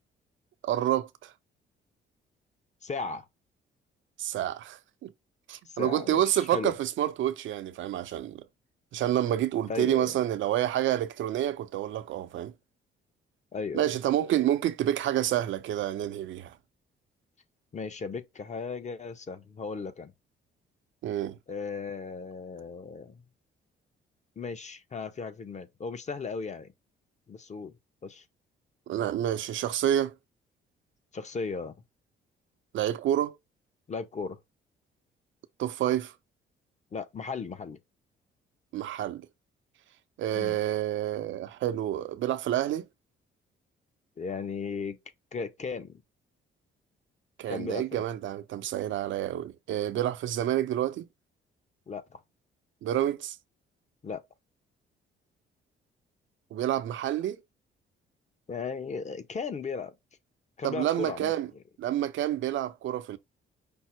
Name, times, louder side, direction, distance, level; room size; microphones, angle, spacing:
voice 1, 0.6-1.3 4.2-5.1 5.5-8.4 8.9-12.5 13.7-16.6 21.0-21.4 28.9-30.1 32.7-33.4 35.6-36.1 38.7-39.3 40.2-42.9 47.4-51.1 52.8-53.4 56.5-57.4 60.6-61.5 61.8-63.2, right 12 dB, 75° right, 0.6 m, -28 dB
voice 2, 2.8-3.3 5.7-6.7 9.7-10.1 13.5-13.9 17.7-20.1 21.5-23.2 24.4-26.7 27.3-27.7 28.0-28.2 31.1-31.7 33.9-34.4 36.9-37.8 40.3-40.6 44.2-45.0 45.3-46.0 47.5-48.0 51.9-52.2 54.0-54.2 58.5-59.9 60.6-61.3, left 5 dB, 35° left, 0.8 m, -36 dB
5.4 x 2.1 x 4.4 m
cardioid pair, 90°, 20 cm